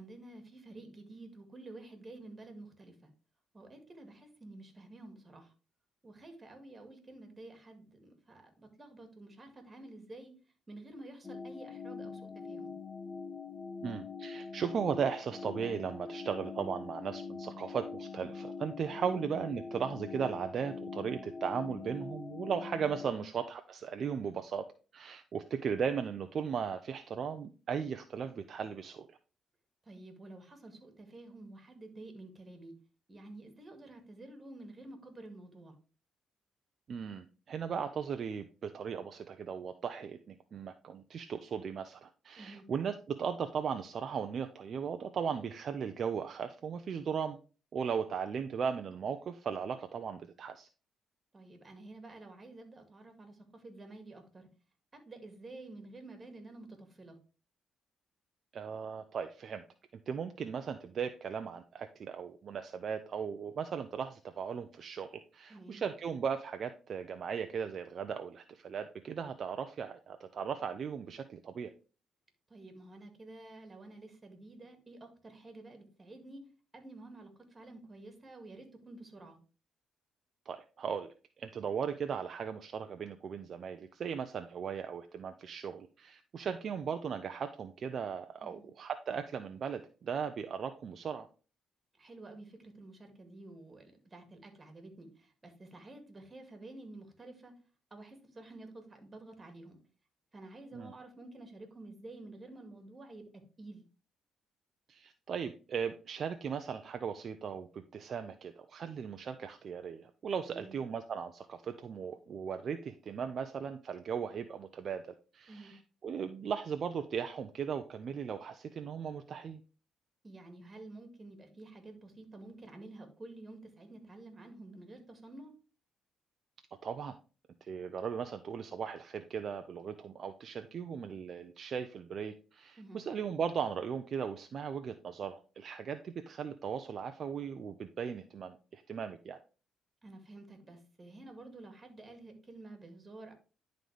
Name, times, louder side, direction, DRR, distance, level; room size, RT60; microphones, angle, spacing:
voice 1, 0.0-3.0 3.5-5.5 6.0-10.3 10.7-12.7 19.0-19.2 23.1-23.3 29.8-32.8 33.1-35.8 42.4-42.7 51.3-54.5 54.9-57.2 65.5-65.8 72.5-76.4 76.7-79.4 88.4-88.7 92.0-97.5 97.9-99.8 100.3-103.8 110.5-110.8 115.5-115.8 120.2-125.5 132.8-133.0 140.0-143.3, right 2 dB, 25° right, 5 dB, 2.1 m, -50 dB
sound 1, 11.2-23.1, left 5 dB, 25° left, 0.6 m, -43 dB
voice 2, 13.8-24.7 24.9-29.2 36.9-47.4 47.7-50.7 58.5-59.6 60.1-71.7 80.5-81.1 81.4-91.3 100.7-100.9 104.9-119.6 126.8-127.2 127.6-139.4, right 7 dB, 55° right, 8 dB, 0.5 m, -37 dB
11.0 x 3.9 x 3.4 m, 0.35 s
cardioid pair, 90°, 0 cm